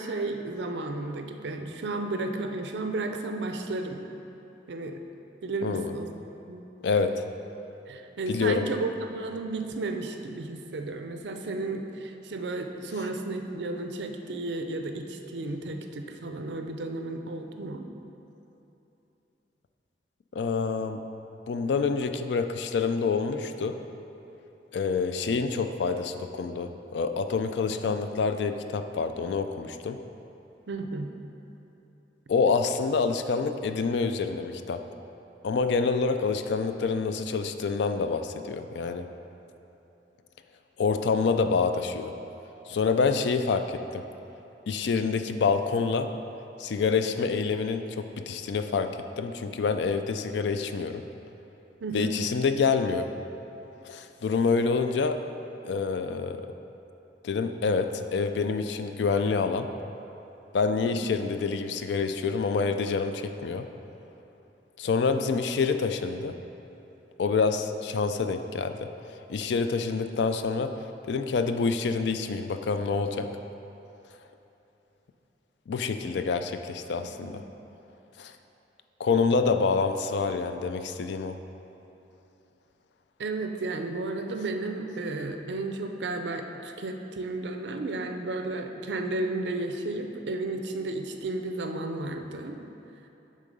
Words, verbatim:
şey zamanında gibi. Şu an bırakamıyorum. Şu an bıraksam başlarım. Yani bilir misin o? Hmm. Evet. Yani sanki Biliyorum. o zamanım bitmemiş gibi hissediyorum. Mesela senin işte böyle sonrasında canın çektiği ya da içtiğin tek tük falan öyle bir dönemin oldu mu? Aa, bundan önceki bırakışlarım da olmuştu. Ee, şeyin çok faydası dokundu. Ee, Atomik Alışkanlıklar diye bir kitap vardı. Onu okumuştum. Hı hı. O aslında alışkanlık edinme üzerine bir kitap. Ama genel olarak alışkanlıkların nasıl çalıştığından da bahsediyor. Yani ortamla da bağdaşıyor. Sonra ben şeyi fark ettim. İş yerindeki balkonla sigara içme eyleminin çok bitiştiğini fark ettim. Çünkü ben evde sigara içmiyorum. Hı Ve hı. içisim de gelmiyor. Durum öyle olunca eee, dedim evet, ev benim için güvenli alan. Ben niye iş yerinde deli gibi sigara içiyorum ama evde canım çekmiyor. Sonra bizim iş yeri taşındı. O biraz şansa denk geldi. İş yeri taşındıktan sonra dedim ki hadi bu iş yerinde içmeyeyim, bakalım ne olacak. Bu şekilde gerçekleşti aslında. Konumla da bağlantısı var, yani demek istediğim o. Evet, yani bu arada benim e, en çok galiba tükettiğim dönem yani böyle kendi evimde yaşayıp evin içinde içtiğim bir zaman vardı.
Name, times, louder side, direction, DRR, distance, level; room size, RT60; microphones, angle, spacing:
voice 1, 0.0-4.0 4.7-5.0 5.4-6.1 6.5-6.6 6.9-7.1 7.9-17.8 30.7-31.1 51.8-52.1 60.8-61.0 77.0-77.3 83.2-92.6, right 2 dB, 70° right, 5 dB, 0.5 m, -33 dB
voice 2, 5.6-5.9 6.8-7.1 8.3-8.6 20.3-21.0 21.5-23.8 24.7-30.0 32.3-34.8 35.4-39.1 40.8-42.1 42.7-44.0 44.7-46.1 46.6-48.9 49.2-51.0 51.9-53.1 53.8-55.2 55.6-56.5 57.2-59.7 60.5-63.7 64.8-66.4 67.2-68.9 69.3-70.7 71.1-73.3 75.7-77.4 78.2-78.3 79.0-81.4, left 4 dB, 70° left, 8 dB, 0.4 m, -27 dB
8.3 x 3.7 x 5.3 m, 3.0 s
head